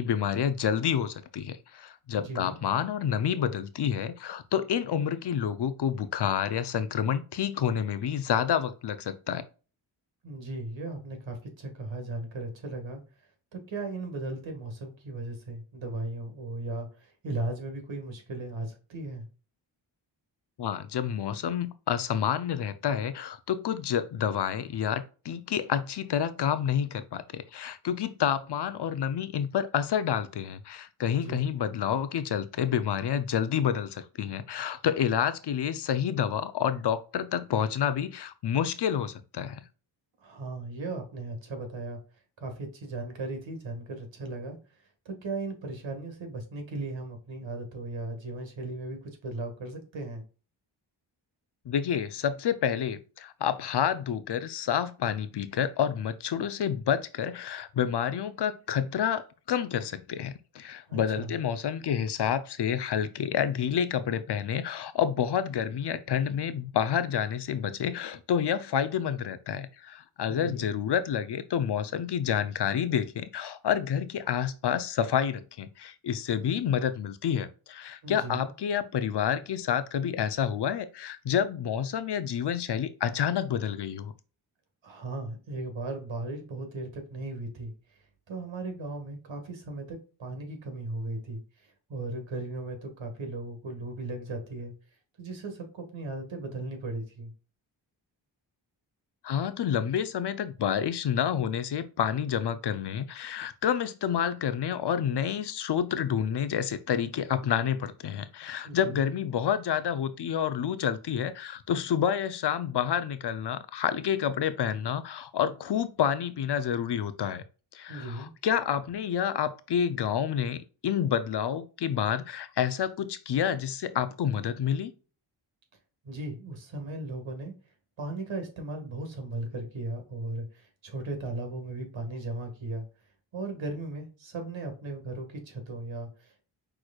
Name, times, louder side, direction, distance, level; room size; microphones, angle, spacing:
voice 1, 0.0-9.4 20.6-39.6 51.7-84.1 99.2-117.4 117.7-124.9, left 8 dB, 60° left, 0.6 m, -29 dB
voice 2, 2.1-2.6 10.2-13.0 13.5-19.2 31.1-31.5 40.2-42.0 42.4-44.6 45.1-50.2 60.9-61.3 70.3-70.6 78.0-78.5 84.8-88.0 88.3-94.7 95.2-97.3 108.6-109.1 117.9-118.3 126.0-127.5 128.0-132.8 133.3-136.5, right 2 dB, 75° right, 1.8 m, -37 dB
6.2 x 3.3 x 2.3 m
cardioid pair, 70°, 46 cm